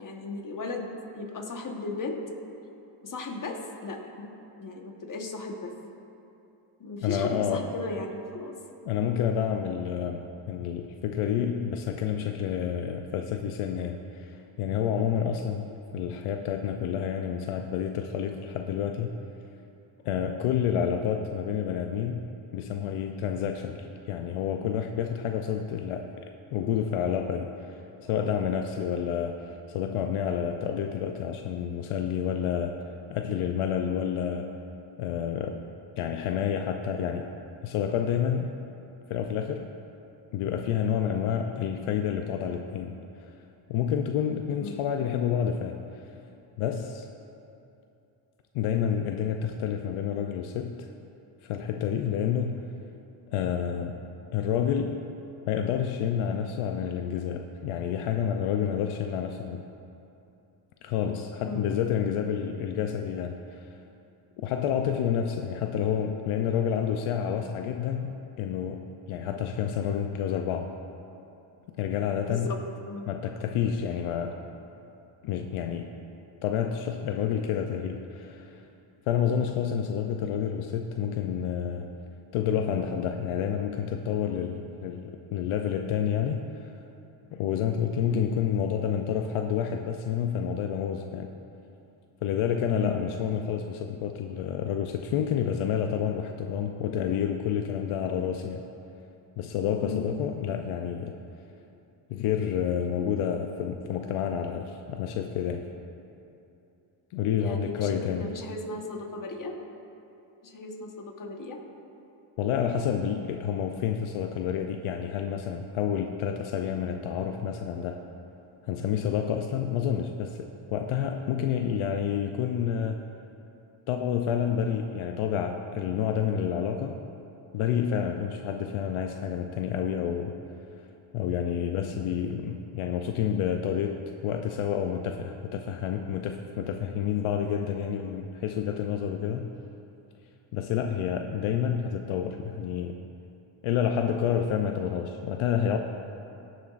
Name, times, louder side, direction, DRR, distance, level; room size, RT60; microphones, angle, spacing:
voice 1, 0.0-0.9 1.1-2.2 3.0-4.3 4.6-5.7 6.8-8.5 44.6-44.8 61.4-61.6 72.3-72.6 72.9-73.1 88.1-88.2 92.8-92.9 99.8-100.0 107.4-109.5 110.4-111.6, left 3 dB, 40° left, 2 dB, 1.3 m, -36 dB
voice 2, 7.0-7.7 8.9-19.1 20.0-22.2 22.5-26.2 26.5-32.7 33.1-34.5 35.0-35.6 36.0-37.2 37.6-38.5 39.1-39.7 40.3-43.0 43.7-46.1 46.6-47.1 48.5-50.9 51.4-52.7 53.3-54.0 54.3-55.0 55.5-59.6 60.8-63.7 64.4-70.7 71.8-72.5 73.1-74.4 75.2-75.9 76.4-78.7 79.1-81.9 82.3-86.7 87.3-91.3 92.2-98.6 99.4-101.2 102.1-105.6 107.1-108.3 112.4-118.0 118.7-123.0 123.9-127.0 127.5-130.3 131.1-139.5 140.5-143.0 143.6-145.8, left 8 dB, 80° left, 4 dB, 0.6 m, -29 dB
19.0 x 7.3 x 2.5 m, 2.8 s
cardioid pair, 90°, 49 cm